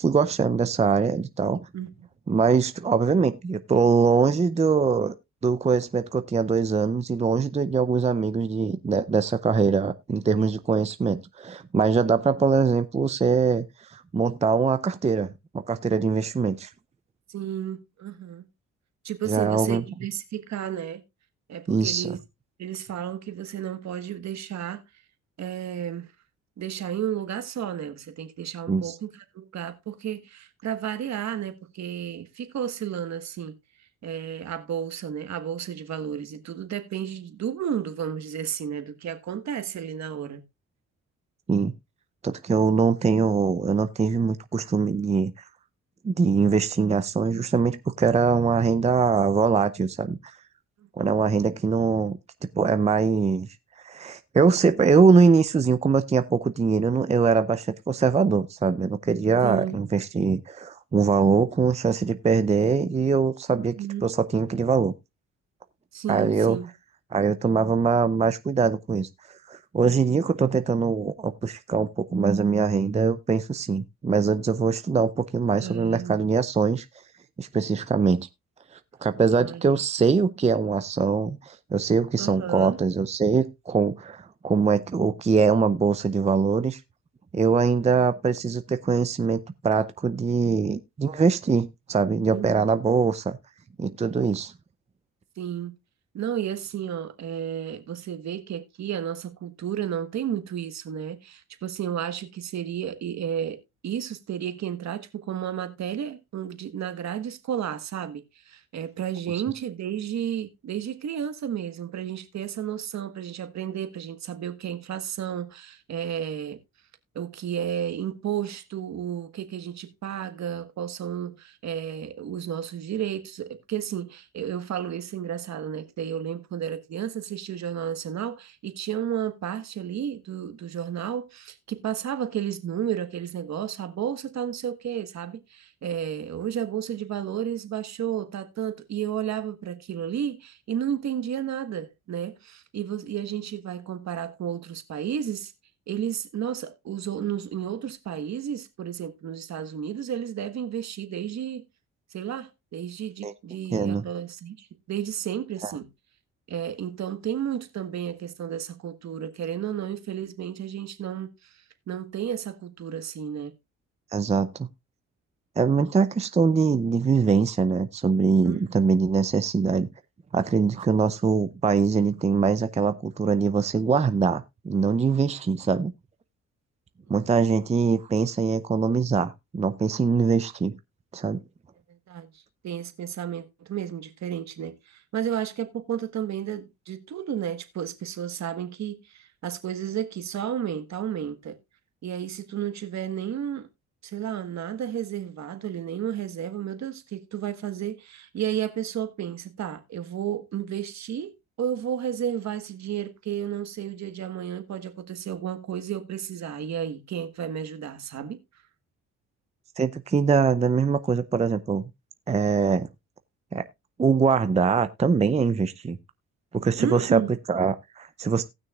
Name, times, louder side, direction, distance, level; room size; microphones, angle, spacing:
voice 1, 0.0-1.7 2.3-5.1 5.4-13.6 13.9-16.7 19.3-19.8 21.7-22.1 28.7-28.9 41.5-41.7 42.2-45.3 46.0-50.4 51.0-52.2 52.5-53.5 53.8-63.7 64.0-64.9 66.1-66.6 67.1-69.1 69.5-76.9 77.4-78.3 79.0-86.8 87.3-93.4 93.8-94.5 109.3-109.4 153.2-153.3 153.7-154.1 155.6-155.7 164.1-164.7 165.6-169.9 170.3-175.9 177.1-180.8 181.1-181.4 209.8-211.8 212.3-212.9 213.5-213.6 214.0-216.0 216.5-217.2 217.5-218.4, right 5 dB, 20° right, 0.6 m, -23 dB
voice 2, 17.3-18.5 19.0-21.0 21.5-22.2 22.6-24.8 25.4-26.1 26.6-33.6 34.0-40.4 50.8-51.2 59.4-59.8 63.5-64.0 65.9-66.7 75.6-76.2 79.4-79.7 82.2-82.8 92.3-92.7 95.4-95.8 96.1-116.6 117.1-145.5 145.9-151.6 152.1-155.9 156.5-161.5 161.9-163.5 168.4-168.6 182.1-191.6 192.0-193.7 194.0-201.3 201.6-208.4 216.8-217.3, right 9 dB, 65° right, 1.4 m, -32 dB
18.5 x 6.3 x 2.4 m
cardioid pair, 90°, 30 cm